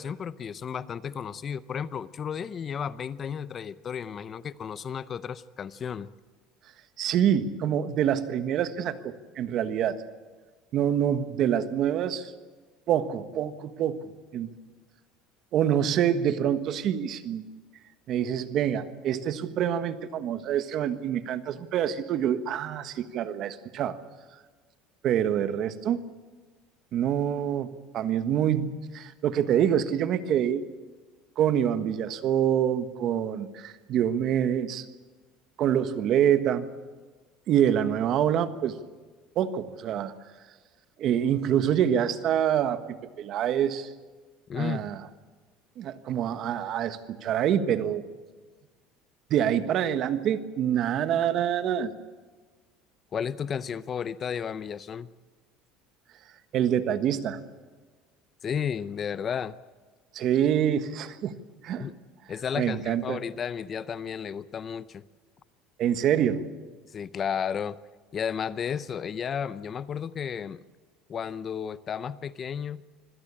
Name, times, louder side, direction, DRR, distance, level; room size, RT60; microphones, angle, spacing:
voice 1, 0.0-6.1 44.5-44.8 53.1-55.1 58.4-59.6 61.8-61.9 62.3-65.0 66.9-67.8 68.1-70.6 71.1-72.8, left 7 dB, 30° left, 17 dB, 0.6 m, -33 dB
voice 2, 7.0-10.0 10.7-12.3 12.9-14.0 14.3-14.5 15.5-17.4 18.1-24.0 25.0-26.0 26.9-30.6 31.4-34.8 35.6-36.7 37.5-38.8 39.3-40.1 41.0-43.9 44.5-45.0 45.8-48.0 49.3-51.9 56.5-57.4 60.1-61.4 61.6-61.9 62.6-63.2 65.8-66.5, right 9 dB, 45° right, 12 dB, 1.4 m, -26 dB
25.0 x 17.0 x 8.7 m, 1.4 s
cardioid pair, 145°, 0 cm